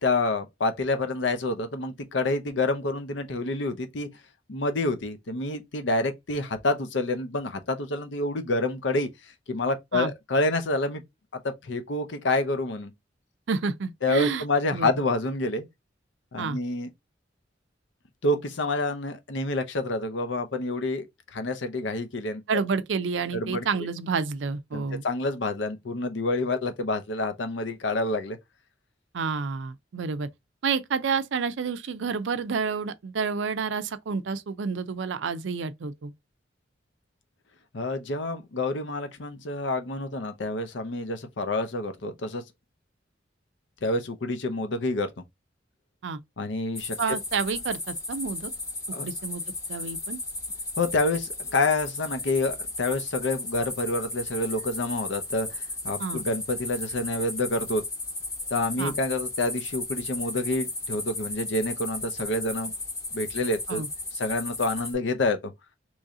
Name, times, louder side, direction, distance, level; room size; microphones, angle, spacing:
voice 1, 0.0-4.1 4.5-9.1 9.5-11.0 11.4-12.9 14.0-15.7 16.3-16.9 18.2-21.1 21.3-22.4 23.3-23.7 24.7-28.4 37.7-42.4 43.8-45.1 46.4-47.2 48.9-49.1 50.8-57.8 58.5-62.7 63.1-63.8 64.1-65.5, left 2 dB, 75° left, 0.7 m, -28 dB
voice 2, 13.5-14.4 14.7-14.9 16.4-16.6 22.5-25.0 29.1-30.3 30.6-36.1 46.0-46.2 47.0-48.5 49.0-49.4 49.7-50.2 56.0-56.2 58.8-58.9 63.7-63.9, right 5 dB, 75° right, 0.5 m, -29 dB
sound 1, 46.7-64.9, left 2 dB, 20° left, 1.0 m, -35 dB
3.1 x 2.7 x 3.6 m
head